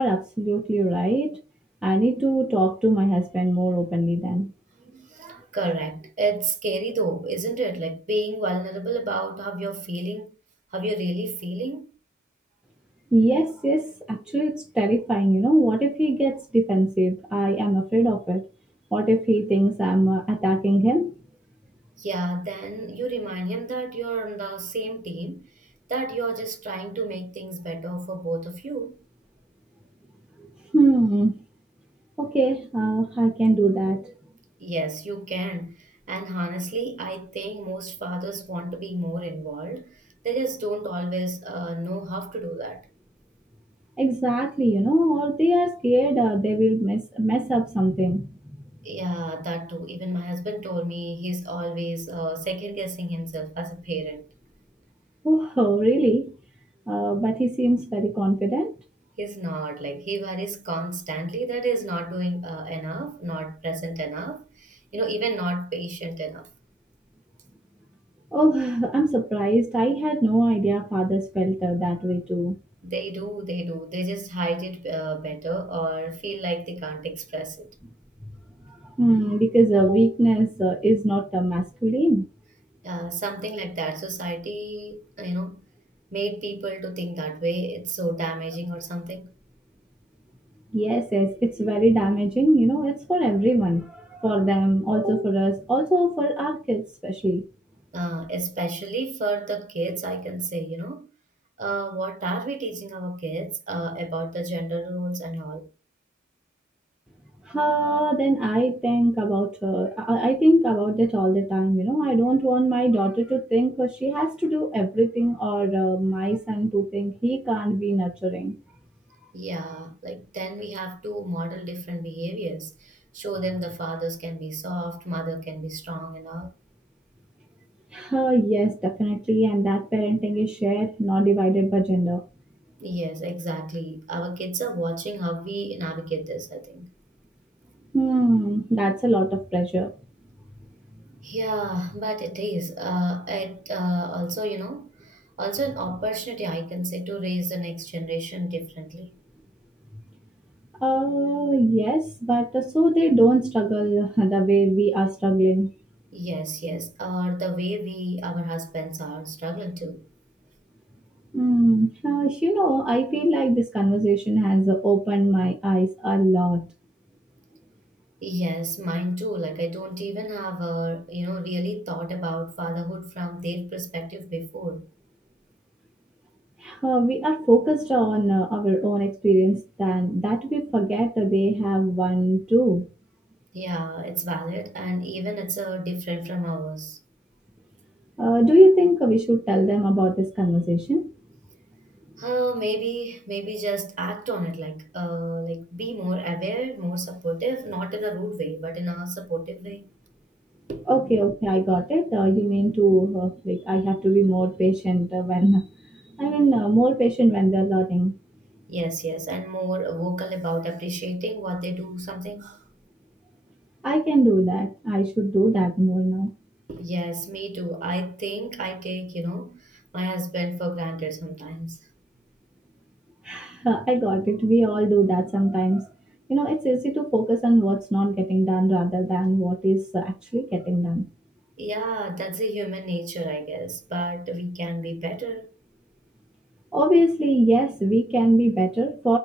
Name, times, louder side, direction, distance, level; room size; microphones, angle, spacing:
voice 1, 0.0-1.4 1.8-4.5 13.1-18.4 18.9-21.1 30.7-31.4 32.2-34.1 44.0-48.6 55.2-56.3 56.9-58.7 68.3-72.5 78.7-82.2 90.7-97.4 107.5-118.5 127.9-132.2 137.9-139.9 150.8-155.7 161.3-166.7 176.6-182.9 188.2-191.0 200.9-205.7 206.2-208.2 213.8-216.3 223.3-225.9 226.3-231.1 236.7-239.2, right 1 dB, 5° right, 0.4 m, -21 dB
voice 2, 4.7-10.3 10.7-11.9 22.0-25.5 25.9-29.0 34.6-40.0 40.2-42.8 48.8-54.2 59.2-66.5 72.8-77.7 82.8-85.7 86.1-89.3 97.9-101.1 101.6-105.7 119.3-126.5 132.8-136.9 141.2-149.2 156.1-160.0 168.2-174.8 183.5-187.0 192.2-199.9 200.7-200.9 208.7-212.6 216.7-221.8 231.6-235.5, right 1 dB, 45° right, 0.8 m, -30 dB
4.9 x 2.8 x 2.7 m
head